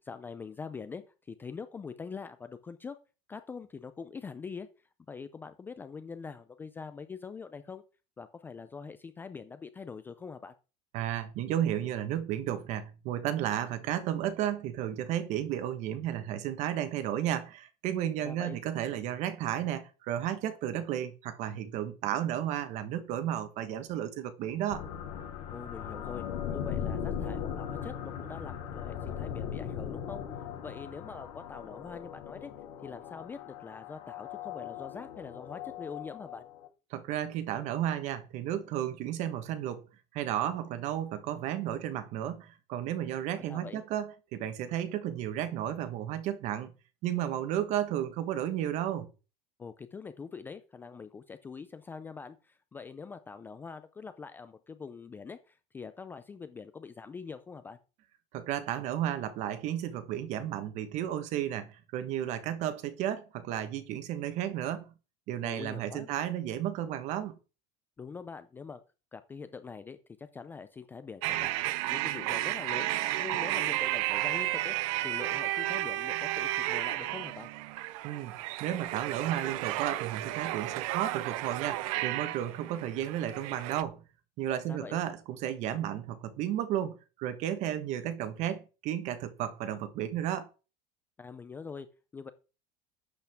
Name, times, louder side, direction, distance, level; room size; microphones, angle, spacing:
voice 1, 0.0-3.0 3.3-4.7 5.1-7.8 8.2-10.5 18.2-18.6 25.5-26.2 26.5-30.2 30.6-32.5 32.8-36.4 43.5-43.8 49.6-57.8 65.4-66.1 68.0-68.8 69.1-71.5 71.9-72.9 73.2-74.7 75.0-77.5 84.7-85.0 91.2-91.9 92.1-92.3, left 5 dB, 10° left, 0.4 m, -44 dB
voice 2, 10.9-24.8 36.9-39.8 40.1-46.7 47.0-49.1 58.3-64.9 65.3-67.3 78.0-78.3 78.6-84.0 84.4-90.5, right 11 dB, 40° right, 1.2 m, -33 dB
sound 1, 24.7-36.7, left 8 dB, 85° left, 4.1 m, -39 dB
sound 2, 71.2-83.8, right 16 dB, 70° right, 0.7 m, -33 dB
11.5 x 8.4 x 3.5 m
cardioid pair, 175°, 18 cm